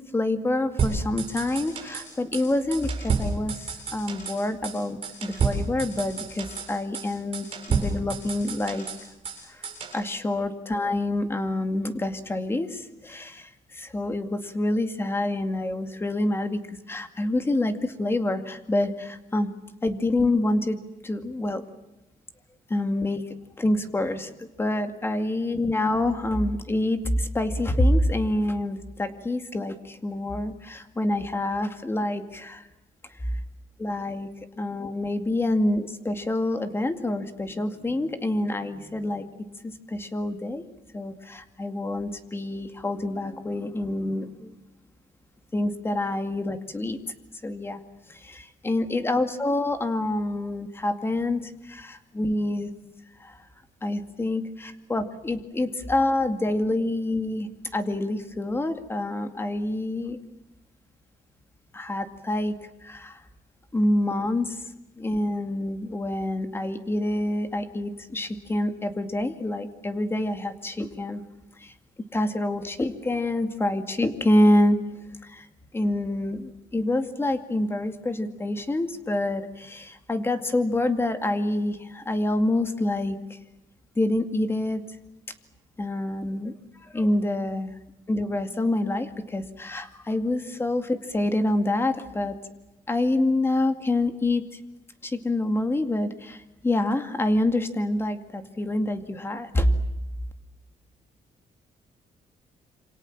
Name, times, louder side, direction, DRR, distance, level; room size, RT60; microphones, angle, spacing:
voice 1, 0.0-8.9 9.5-9.7 9.9-19.5 19.8-21.6 22.7-23.2 23.6-32.7 33.8-34.3 34.6-39.3 39.6-40.6 40.9-44.5 45.5-47.0 47.4-47.8 48.1-51.4 51.7-52.7 53.2-53.5 53.8-60.2 61.7-62.6 62.8-63.2 63.7-64.6 65.0-71.2 71.6-71.7 72.1-74.8 75.2-75.5 75.7-83.4 84.0-84.8 85.8-86.6 86.8-87.7 88.1-92.3 92.9-94.4 95.0-99.8, left 1 dB, 15° left, 8 dB, 2.3 m, -27 dB
sound 1, 0.8-2.1 2.3-2.4 2.7-4.4 4.6-4.8 5.0-6.7 6.9-7.1 7.3-9.4 9.6-10.0, right 5 dB, 40° right, 7.8 m, -30 dB
28.0 x 26.0 x 7.3 m, 0.95 s
cardioid pair, 145°, 15 cm